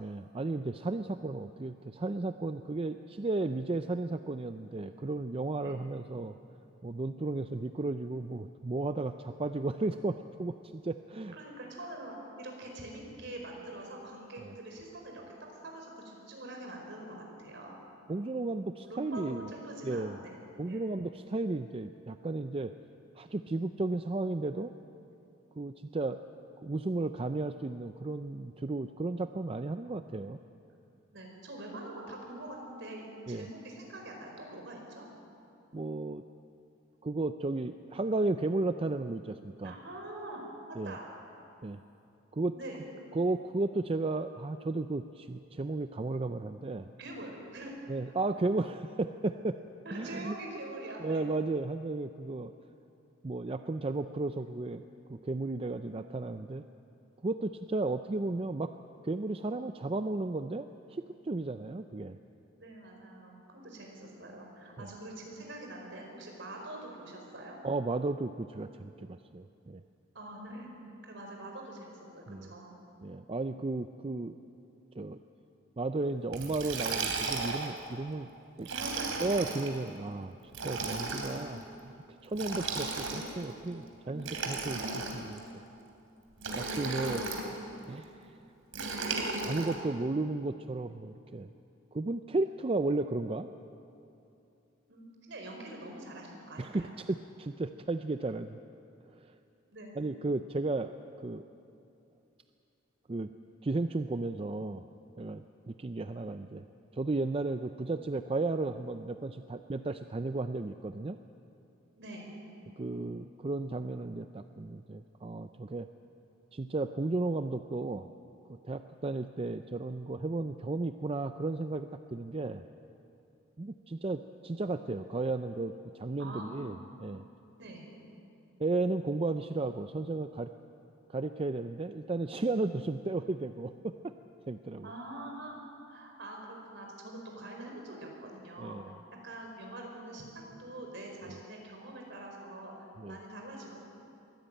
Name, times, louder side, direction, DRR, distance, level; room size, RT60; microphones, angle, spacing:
voice 1, 0.0-6.3 6.8-11.4 14.4-14.5 18.1-19.5 19.8-20.2 20.6-22.7 23.2-24.7 25.6-26.2 26.6-30.4 33.3-33.5 35.7-36.2 37.0-39.7 40.8-41.0 41.6-41.8 42.3-42.6 43.1-46.9 47.9-49.6 49.9-50.4 51.0-52.5 53.2-54.8 55.1-56.6 57.2-58.7 59.0-62.2 64.8-64.9 67.6-69.8 72.3-72.5 73.0-74.4 75.0-75.2 75.8-78.3 78.6-78.7 79.2-80.4 80.6-81.9 82.2-85.4 86.5-87.2 87.9-88.3 89.4-91.5 91.9-93.5 96.6-98.6 99.2-99.3 100.0-100.9 101.2-101.4 103.1-103.3 103.6-104.8 105.2-106.7 106.9-111.2 112.8-115.9 116.5-118.1 118.6-122.6 123.6-125.7 126.0-127.2 128.6-130.5 131.1-134.1 134.5-134.9 138.6-139.0 141.3-141.4 143.0-143.2, right 2 dB, 30° right, 9 dB, 0.4 m, -34 dB
voice 2, 11.3-15.2 15.5-17.8 18.8-20.9 31.1-35.0 39.6-40.4 40.8-41.1 42.5-42.8 47.0-47.7 49.8-51.2 62.6-67.6 70.1-70.7 71.0-72.7 78.6-79.3 84.0-84.5 86.7-87.5 94.9-96.9 99.7-99.9 111.9-112.3 126.2-126.7 127.6-127.9 134.8-135.6 135.9-140.3 140.6-143.8, right 1 dB, 60° right, 1 dB, 4.9 m, -45 dB
Liquid, 76.3-77.8 78.6-79.7 80.5-81.4 82.3-83.4 84.2-85.4 86.4-87.5 88.7-89.7, right 3 dB, 80° right, 3.3 m, -35 dB
22.5 x 16.0 x 9.0 m, 2.7 s
head